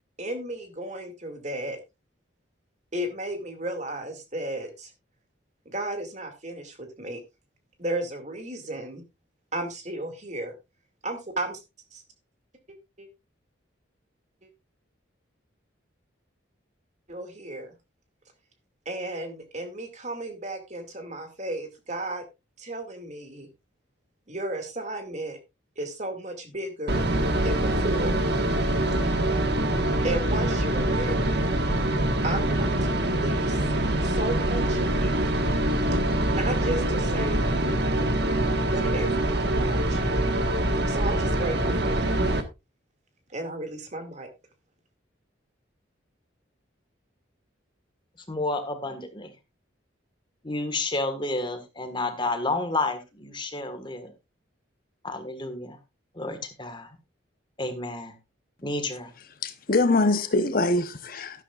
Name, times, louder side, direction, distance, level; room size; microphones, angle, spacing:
voice 1, 0.2-1.8 2.9-4.9 5.7-7.2 7.8-9.0 9.5-10.5 11.0-11.6 11.9-12.0 13.0-13.1 14.4-14.5 17.1-17.7 18.9-22.2 22.6-23.5 24.3-25.4 25.8-27.1 27.4-28.2 30.0-31.5 32.2-33.7 34.0-35.3 35.9-37.9 38.7-40.2 40.9-41.6 41.8-42.4 43.3-44.3, right 1 dB, 35° right, 2.3 m, -34 dB
sound 1, 26.9-42.4, right 1 dB, 55° right, 1.5 m, -24 dB
voice 2, 48.3-49.3 50.4-54.1 55.0-55.8 56.1-56.9 57.6-58.1 58.6-59.1, left 2 dB, 25° left, 1.6 m, -30 dB
voice 3, 59.4-61.4, left 2 dB, 45° left, 0.9 m, -23 dB
12.0 x 12.0 x 2.4 m
head